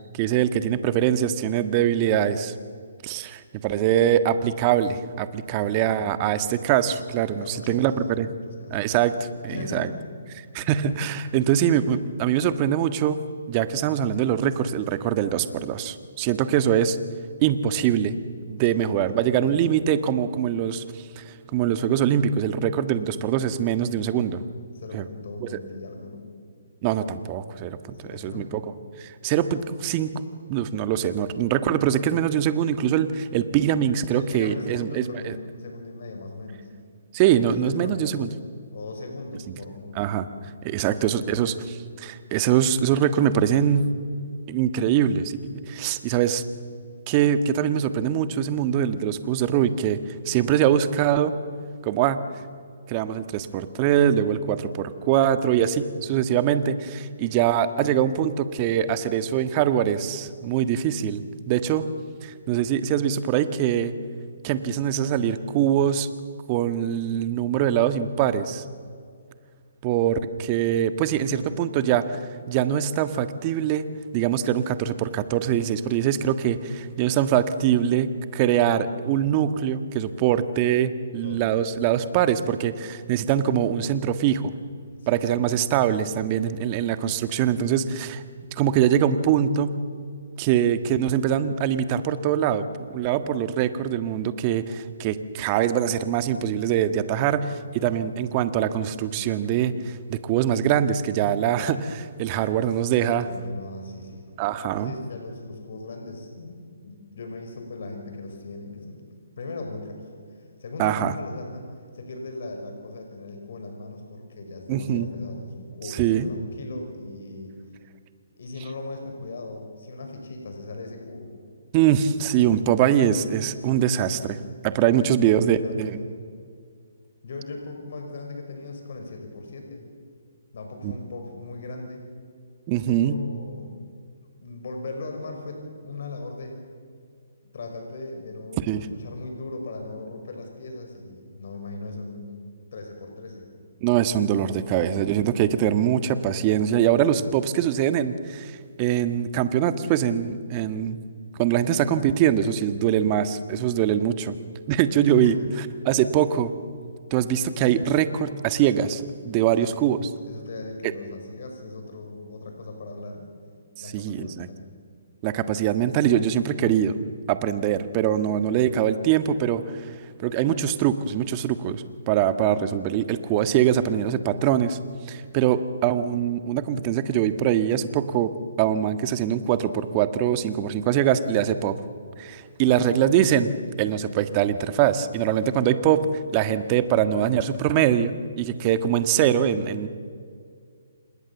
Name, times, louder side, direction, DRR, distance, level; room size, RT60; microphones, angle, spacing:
voice 1, 0.1-2.5 3.0-8.3 8.7-9.9 10.5-13.2 13.5-17.0 17.4-18.1 18.5-20.8 21.1-24.4 24.9-25.0 25.4-25.6 26.8-28.6 29.0-30.2 30.5-35.4 37.1-38.3 39.9-40.3 40.6-43.9 44.5-46.4 47.1-50.0 50.2-51.3 51.8-52.2 52.9-61.9 62.2-63.9 64.4-66.1 66.5-68.6 69.8-72.2 72.5-73.8 74.1-84.5 85.1-88.2 88.5-89.8 90.4-103.3 104.4-104.9 110.8-111.1 114.7-115.1 115.9-116.3 121.7-126.0 130.8-131.0 132.7-133.2 138.7-138.8 143.8-151.0 151.4-154.4 154.7-156.5 157.1-160.0 163.9-164.5 165.2-167.0 167.3-169.9 170.2-174.8 175.1-178.3 178.6-181.7 182.2-183.5 183.8-189.9, right 10 dB, 30° right, 11 dB, 1.5 m, -23 dB
voice 2, 5.5-6.1 7.3-7.9 8.5-8.9 9.5-9.9 10.6-10.7 18.6-19.7 24.7-26.2 27.9-28.6 29.4-29.5 34.1-36.7 37.5-38.4 38.7-40.2 40.9-41.5 55.9-56.0 71.2-71.6 81.2-81.4 85.0-85.5 90.5-90.9 97.8-98.1 103.2-104.3 104.7-106.6 106.8-109.0 109.4-110.0 110.3-117.5 118.4-121.4 124.9-125.1 125.6-126.0 127.2-129.9 130.5-132.0 132.8-133.7 134.4-136.6 137.5-142.3 142.7-143.5 152.6-152.8 155.2-155.3 159.6-163.2 163.8-164.6 182.6-182.8, left 2 dB, 60° left, 4 dB, 5.5 m, -38 dB
29.5 x 26.5 x 7.3 m, 2.2 s
figure-of-eight pair, 140°, 0 cm